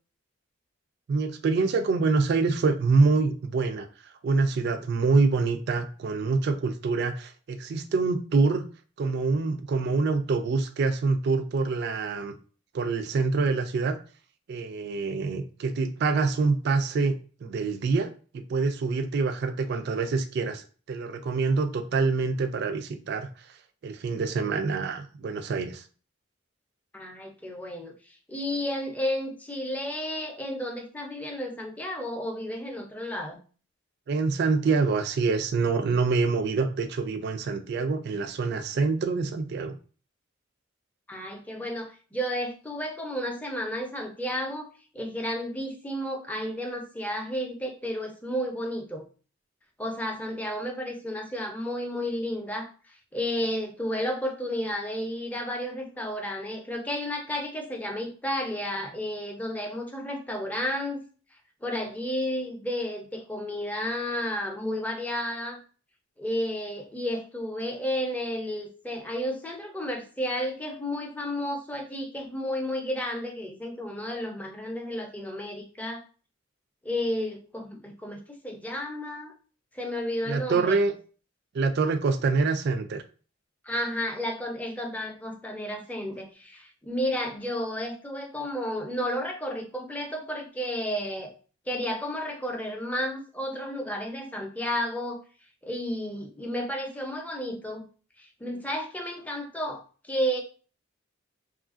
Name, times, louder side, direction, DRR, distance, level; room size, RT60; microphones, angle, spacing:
voice 1, 1.1-8.6 9.0-12.3 12.7-13.9 14.5-17.2 17.4-23.5 23.8-25.8 34.1-39.8 80.3-80.9 81.5-83.0, right 4 dB, 60° right, 7 dB, 0.3 m, -26 dB
voice 2, 26.9-27.9 28.3-33.4 41.1-49.0 49.8-61.0 61.6-65.6 66.2-76.0 76.8-79.3 79.7-80.8 83.6-91.3 91.7-95.2 95.6-97.9 98.2-100.4, equal, 10° left, 2 dB, 0.4 m, -32 dB
3.1 x 2.4 x 2.4 m, 0.38 s
head